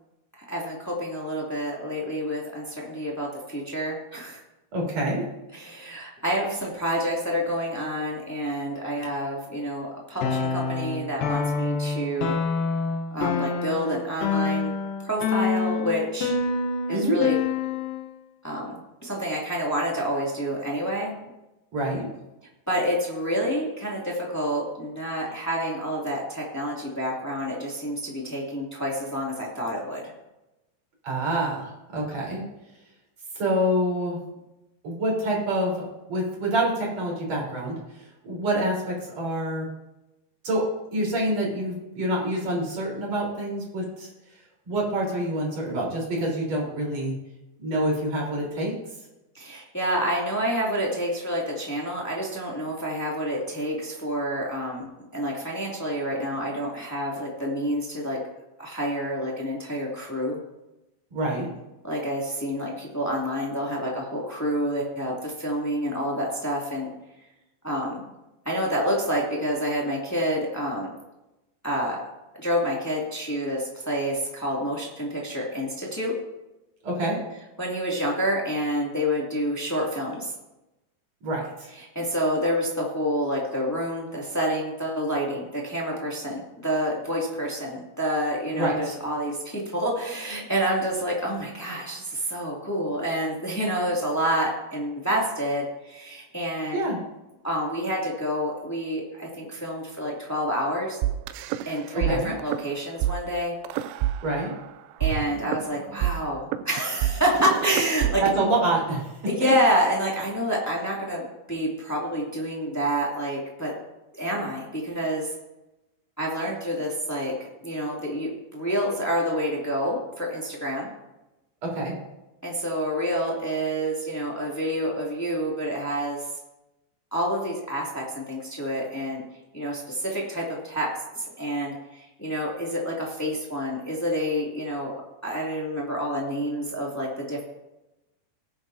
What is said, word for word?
I've been coping a little bit lately with uncertainty about the future. I have some projects that are going on, and I have, you know, a publishing company that wants me to um, like build an online profile, which is really um, something I kind of wanted to always do anyway. But it's really kind of difficult not having all of that technology background. It just seems to be taking twice as long as I thought it would. So what type of with without a technology background, what aspects are so you're saying that you you're not you're just uncertain about things? What what parts are you uncertain about? Just because you don't really know if you have what it takes? Yeah, I know I have what it takes for like the channel. I just don't know if I have what it takes for um and like financially right now I don't have like the means to like hire like an entire crew. Like I've seen like people online, they'll have like a whole crew, they have the filming and all of that stuff. And um I know what that looks like because I had my kid um uh drove my kid to this place called Motion Picture Institute when he was younger, and they would do short films. And so there was the whole like the room, the setting, the lighting, the camera person, the voice person, the you know, there's all these people. And I'm just like, oh my gosh, this is so cool. And you know, there's a lot invested. And um, we had to go, we I think filmed for like twelve hours in three different locations one day. And I was like, wow. Like That's a lot. yeah, and like I know that I'm not gonna be probably doing that, like, but am I? Because I've learned through this, like, you know, that you reels are the way to go for Instagram. And so a reel is, you know, a video of you, but it has all of these aspects and things to it, and you know, specific type of texts. And you know, is it like a face one? Is it a, you know, I don't even remember all the names of like the different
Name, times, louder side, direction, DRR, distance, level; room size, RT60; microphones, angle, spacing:
voice 1, 0.4-4.4 5.5-12.3 13.1-14.7 15.0-16.3 16.9-17.4 18.4-18.8 19.0-21.1 22.7-30.1 49.3-58.2 58.6-60.4 61.8-66.9 67.6-68.0 68.4-70.9 71.6-72.0 72.4-76.1 77.6-80.3 81.9-96.8 97.4-101.0 101.6-103.5 105.0-108.2 109.3-113.7 114.1-115.3 116.2-120.9 122.4-126.2 127.1-129.2 129.5-130.9 131.1-134.9 135.2-137.4, equal, 10° left, -4 dB, 0.8 m, -28 dB
voice 2, 4.7-5.3 16.9-17.2 21.7-22.1 31.0-32.4 33.3-34.2 34.8-39.7 40.4-40.7 40.9-44.1 44.7-47.1 47.6-48.7 61.1-61.5 76.8-77.2 81.2-81.7 88.5-88.9 96.7-97.0 101.9-102.3 104.2-104.6 108.2-109.2 109.4-109.5 121.6-121.9, right 1 dB, 40° right, -3 dB, 5.0 m, -27 dB
sound 1, 10.2-18.1, left 5 dB, 75° left, 2.1 m, -27 dB
sound 2, 101.0-102.1 102.4-102.6 103.0-103.1 103.6-104.7 105.0-109.0, right 14 dB, 85° right, 2.4 m, -27 dB
19.0 x 10.5 x 2.8 m, 0.98 s
omnidirectional pair, 5.3 m